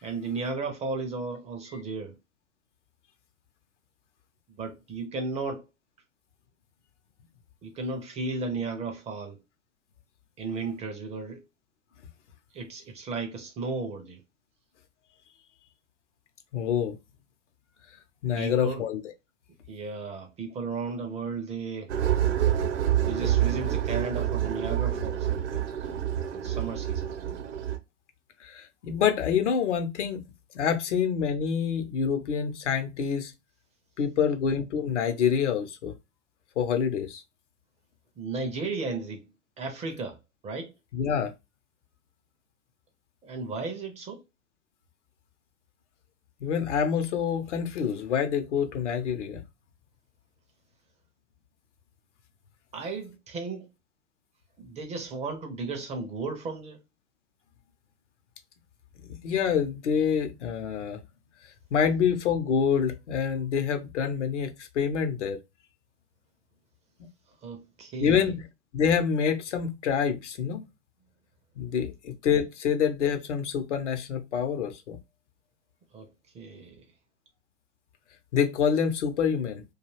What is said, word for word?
and the Niagara Fall is al- also there, but you cannot you cannot feel the Niagara Fall in winters because it's it's like a snow over there. Oh, Niagara People, Fall. yeah, people around the world they they just visit the Canada for the Niagara Falls sometimes in summer season. But uh, you know one thing, I've seen many European scientists, people going to Nigeria also for holidays. Nigeria and the Africa, right? Yeah, And why is it so? even I'm also confused why they go to Nigeria. I think they just want to dig some gold from there. Yeah, they uh, might be for gold, and they have done many experiments there. Okay. Even they have made some tribes, you know. They they say that they have some supernatural power also. Okay. They call them superhuman.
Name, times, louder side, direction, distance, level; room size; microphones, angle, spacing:
voice 1, 0.0-2.2 4.6-5.7 7.6-9.4 10.4-11.4 12.5-14.2 18.4-18.8 19.7-22.0 23.0-25.6 26.3-27.1 38.2-39.2 39.6-40.2 40.4-40.7 43.2-44.2 52.7-53.7 54.6-56.8 67.4-68.3 75.9-76.9, right 4 dB, 20° right, 0.4 m, -34 dB
voice 2, 16.5-17.0 18.2-19.0 28.4-30.2 30.5-33.3 34.0-35.9 36.6-37.2 40.9-41.3 46.4-49.4 59.1-61.0 61.7-65.4 68.0-68.5 68.7-70.6 71.6-75.0 78.3-79.6, left 7 dB, 70° left, 0.7 m, -27 dB
sound 1, 21.9-27.8, right 10 dB, 70° right, 0.7 m, -27 dB
2.4 x 2.3 x 3.0 m
figure-of-eight pair, 95°, 37 cm